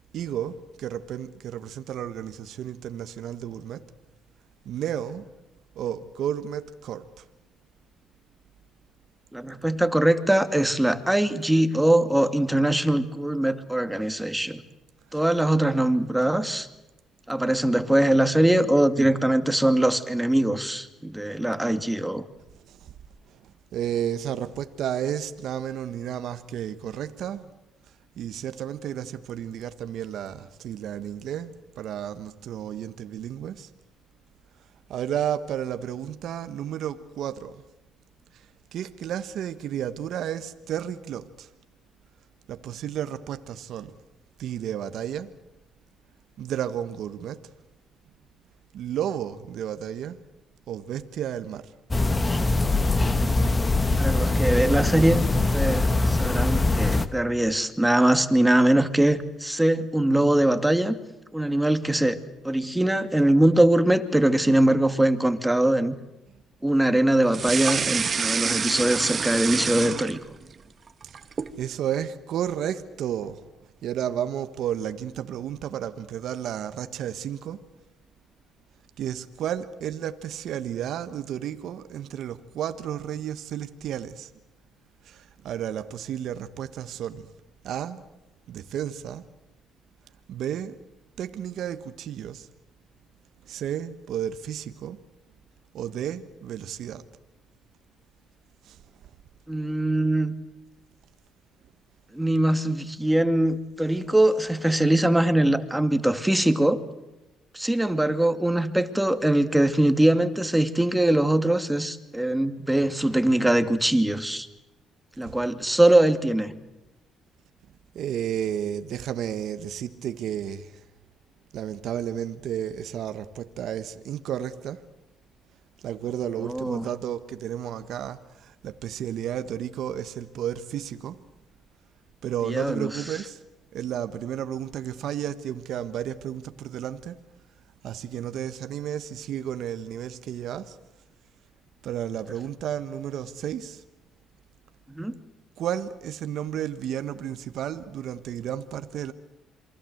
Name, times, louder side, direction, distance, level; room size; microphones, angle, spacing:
voice 1, 0.1-3.8 4.6-5.2 5.7-7.2 15.1-15.3 22.6-22.9 23.3-27.5 28.2-33.7 34.9-37.6 38.3-41.5 42.5-44.0 44.4-45.3 46.4-47.5 48.7-50.2 50.7-51.7 55.3-55.8 71.0-73.4 73.8-77.6 79.0-84.3 85.0-87.3 87.6-88.0 88.5-89.3 90.3-90.8 91.2-92.5 93.4-95.0 95.7-97.0 98.6-98.8 104.2-104.3 115.2-115.4 117.9-120.8 121.5-124.8 125.8-131.2 132.2-133.4 133.7-137.2 137.8-140.8 141.8-143.8 145.6-149.1, right 10 dB, 70° right, 1.4 m, -32 dB
voice 2, 9.3-14.6 15.1-16.7 17.3-22.2 54.0-60.9 61.3-62.2 62.4-65.9 66.6-70.2 99.5-100.3 102.1-106.8 107.5-114.5 115.2-116.5 126.4-126.9 132.5-132.9 144.9-145.2, right 1 dB, 5° right, 2.5 m, -22 dB
sound 1, 51.9-57.1, left 2 dB, 25° left, 2.0 m, -22 dB
sound 2, 67.3-70.5 70.9-71.6, right 5 dB, 40° right, 1.7 m, -27 dB
27.5 x 23.5 x 8.0 m
supercardioid pair, 70°, 0 cm